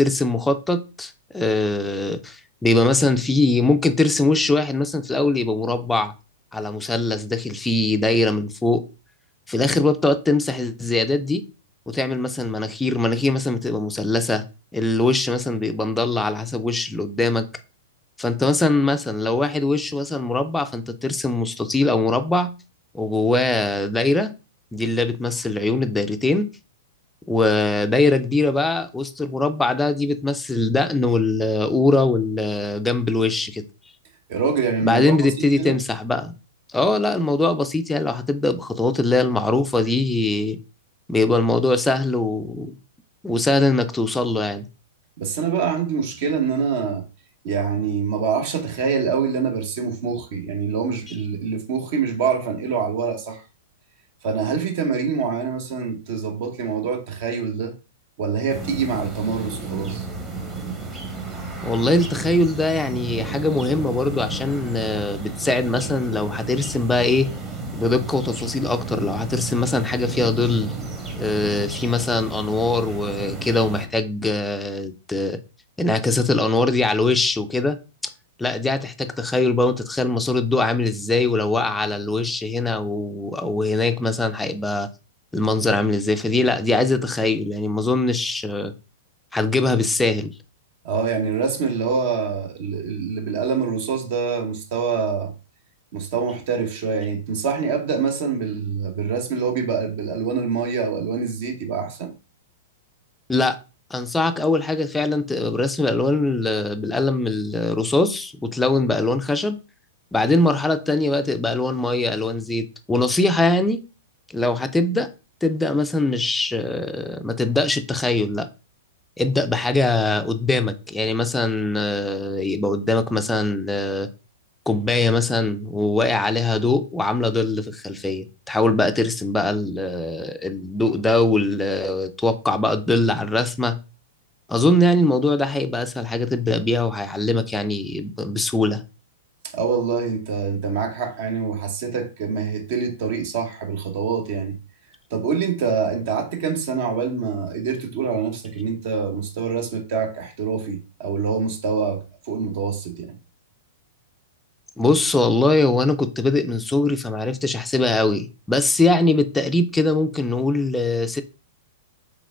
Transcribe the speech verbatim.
ترسم مخطط. آه، بيبقى مثلا في ممكن ترسم وش واحد مثلا في الأول يبقى مربع على مثلث داخل فيه دايرة من فوق. في الآخر بقى بتقعد تمسح الزيادات دي وتعمل مثلا مناخير مناخير مثلا بتبقى مثلثة. الوش مثلا بيبقى مضلع على حسب وش اللي قدامك. فانت مثلا مثلا لو واحد وشه مثلا مربع فانت ترسم مستطيل او مربع وجواه دايرة، دي اللي بتمثل عيون الدايرتين. ودايرة كبيرة بقى وسط المربع ده، دي بتمثل الدقن والقورة والجنب الوش كده. يا راجل يعني الموضوع بعدين بسيط بتبتدي كده. تمسح بقى. اه لا الموضوع بسيط يعني، لو هتبدأ بخطوات اللي هي المعروفة دي بيبقى الموضوع سهل و... وسهل انك توصل له يعني. بس انا بقى عندي مشكلة ان انا يعني ما بعرفش اتخيل قوي اللي انا برسمه في مخي، يعني اللي هو مش اللي في مخي مش بعرف انقله على الورق صح. فانا هل في تمارين معينة مثلا تظبط لي موضوع التخيل ده، ولا هي بتيجي مع التمرس وخلاص؟ والله التخيل ده يعني حاجة مهمة برضو، عشان آه، بتساعد مثلا لو هترسم بقى ايه بدقة وتفاصيل اكتر. لو هترسم مثلا حاجة فيها ظل، آه، في مثلا انوار وكده، ومحتاج آه، ت- انعكاسات الانوار دي على الوش وكده. لا دي هتحتاج تخيل بقى، وانت تتخيل مسار الضوء عامل ازاي، ولو وقع على الوش هنا او او هناك مثلا هيبقى المنظر عامل ازاي. فدي لا دي عايزة تخيل يعني، ما اظنش آه، هتجيبها بالساهل. اه يعني الرسم اللي هو اللي بالقلم الرصاص ده مستوى مستوى محترف شوية. يعني تنصحني أبدأ مثلا بال... بالرسم اللي هو بيبقى بالألوان المية أو ألوان الزيت يبقى أحسن؟ لا انصحك اول حاجه فعلا تبقى برسم بالالوان ال- بالقلم الرصاص وتلون بالوان خشب. بعدين المرحله التانية بقى تبقى الوان ميه الوان زيت. ونصيحه يعني، لو هتبدا تبدا مثلا مش ما تبداش بتخيل، لا ابدا بحاجه قدامك. يعني مثلا آه، يبقى قدامك مثلا آه، كوبايه مثلا وواقع عليها ضوء وعامله ظل في الخلفيه، تحاول بقى ترسم بقى ال- الضوء ده وتوقع بقى الظل على الرسمه. اظن يعني الموضوع ده هيبقى اسهل حاجه تبدا بيها، وهيعلمك يعني ب- بسهوله. اه والله انت انت معاك حق يعني، وحسيتك مهدت لي الطريق صح بالخطوات يعني. طب قول لي انت انت قعدت كام سنة عقبال ما قدرت تقول على نفسك ان انت مستوى الرسم بتاعك احترافي، او اللي هو مستوى فوق المتوسط يعني؟ بص والله هو انا كنت بادئ من صغري فمعرفتش احسبها قوي، بس يعني بالتقريب كده ممكن نقول آه، ست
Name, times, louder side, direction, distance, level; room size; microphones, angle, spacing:
voice 1, 0.0-6.1 6.5-8.8 9.5-11.4 11.9-14.4 14.7-17.5 18.2-22.5 22.9-24.3 24.7-26.5 27.3-33.6 34.8-36.3 36.7-40.6 41.1-42.8 43.2-44.7 61.6-67.3 67.7-70.7 71.2-75.4 75.8-77.8 78.4-84.9 85.3-88.7 89.3-90.3 103.3-103.6 103.9-109.6 110.1-113.8 114.3-115.1 115.4-118.5 119.2-124.1 124.7-133.8 134.5-138.8 154.8-161.2, left 2 dB, 10° left, 0.4 m, -22 dB
voice 2, 34.3-35.8 45.2-47.0 47.4-53.4 54.2-57.7 58.2-60.1 90.8-95.3 95.9-102.1 139.4-144.6 145.1-153.2, right 6 dB, 50° right, 0.8 m, -25 dB
sound 1, 58.5-73.9, right 3 dB, 20° right, 1.0 m, -32 dB
4.8 x 3.5 x 2.3 m
figure-of-eight pair, 100°, 0 cm